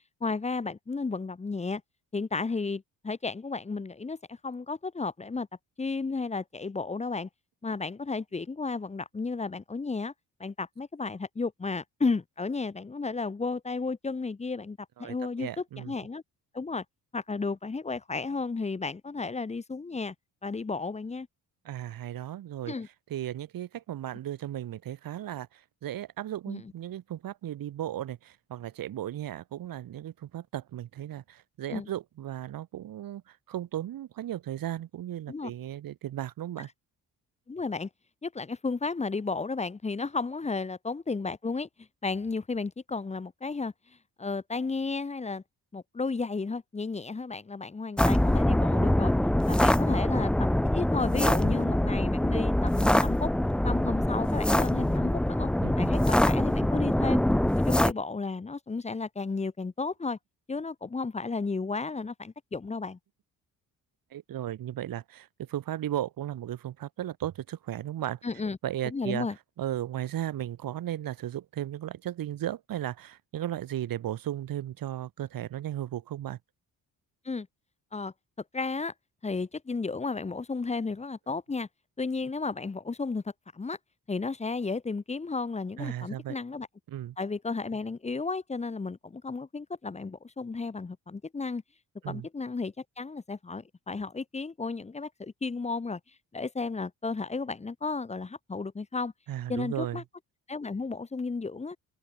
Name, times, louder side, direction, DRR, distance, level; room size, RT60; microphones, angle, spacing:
voice 1, 0.2-1.8 2.1-5.5 5.8-7.3 7.6-10.1 10.4-15.5 15.8-16.2 16.5-16.8 17.1-20.1 20.4-21.3 22.7-22.9 26.5-26.6 31.7-31.9 35.3-35.5 37.5-37.9 38.2-43.7 44.2-45.4 45.7-49.1 49.5-50.3 50.6-53.3 53.6-55.5 55.8-57.2 57.6-60.2 60.5-63.0 68.2-68.6 68.8-69.4 77.3-77.5 77.9-78.1 78.5-78.9 79.2-81.7 82.0-83.2 83.5-83.8 84.1-86.7 87.2-91.6 92.1-96.0 96.3-99.1 99.5-100.0 100.5-101.8, left 4 dB, 20° left, 1.9 m, -33 dB
voice 2, 15.0-15.9 21.6-22.7 23.1-36.7 51.2-51.5 55.6-55.9 64.1-68.2 68.6-69.3 69.6-76.4 85.8-86.4 86.9-87.2 92.0-92.3 99.3-100.0, right 12 dB, 70° right, 3.3 m, -35 dB
walking in snowstorm, 48.0-57.9, left 1 dB, 5° left, 0.5 m, -24 dB
open air
wide cardioid pair, 180°, 35 cm